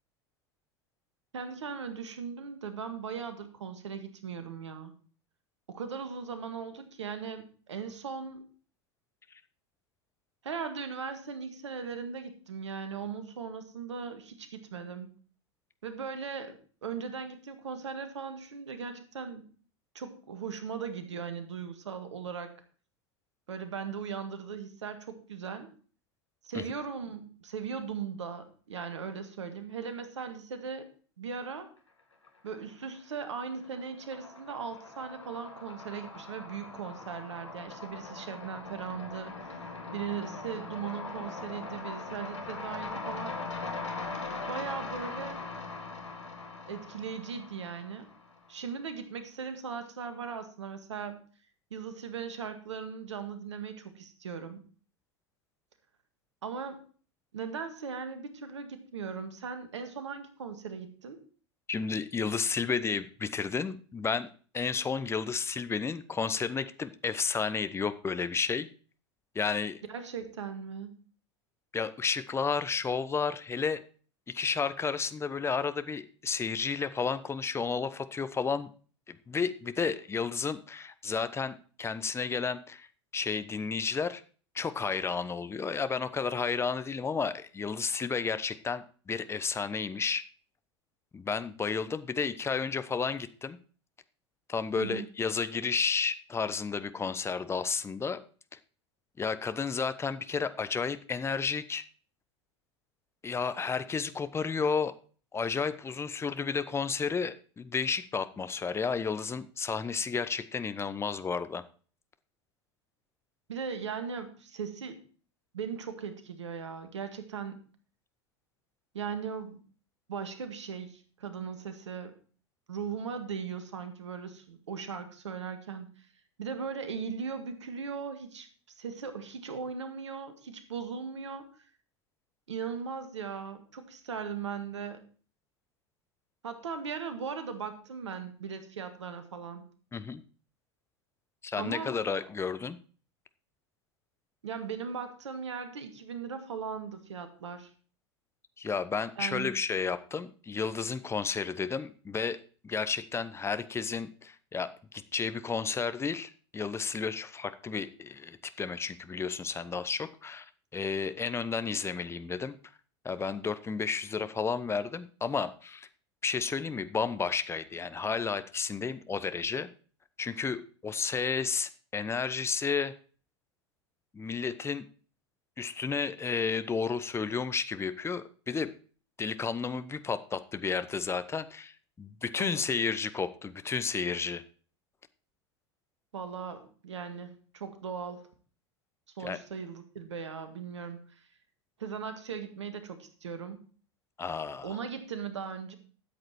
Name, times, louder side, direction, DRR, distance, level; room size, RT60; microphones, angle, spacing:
voice 1, 1.3-4.9 5.7-8.5 10.4-15.1 15.8-19.4 20.0-22.5 23.5-25.7 26.4-30.9 31.2-31.7 32.4-39.6 39.9-43.4 44.5-45.4 46.7-48.1 48.5-51.2 51.7-54.6 56.4-56.8 57.3-61.2 69.9-71.0 94.8-95.1 113.5-115.0 115.5-117.6 118.9-119.6 120.1-122.1 122.7-125.9 126.4-128.5 128.8-131.5 132.5-135.0 136.4-139.6 141.6-142.2 144.4-147.7 149.2-149.5 182.4-182.5 186.1-188.2 189.2-191.3 191.8-193.6 194.6-195.8, right 6 dB, 75° right, 9 dB, 1.8 m, -38 dB
sound 1, 32.2-33.0 33.3-48.5, left 3 dB, 80° left, 2.4 m, -41 dB
voice 2, 61.7-64.3 64.5-68.7 69.3-69.8 71.7-73.8 74.3-78.7 79.1-82.9 83.1-84.2 84.5-90.2 91.1-93.6 94.5-98.2 99.2-101.8 103.2-104.9 105.3-111.6 139.9-140.2 141.4-142.8 148.6-152.4 152.6-162.5 163.0-165.9 166.2-169.7 170.2-172.9 174.1-174.9 175.6-178.7 179.2-184.4 189.2-189.4 194.2-194.8, left 5 dB, 15° left, 12 dB, 1.0 m, -32 dB
13.0 x 7.9 x 4.4 m, 0.41 s
figure-of-eight pair, 85°, 15 cm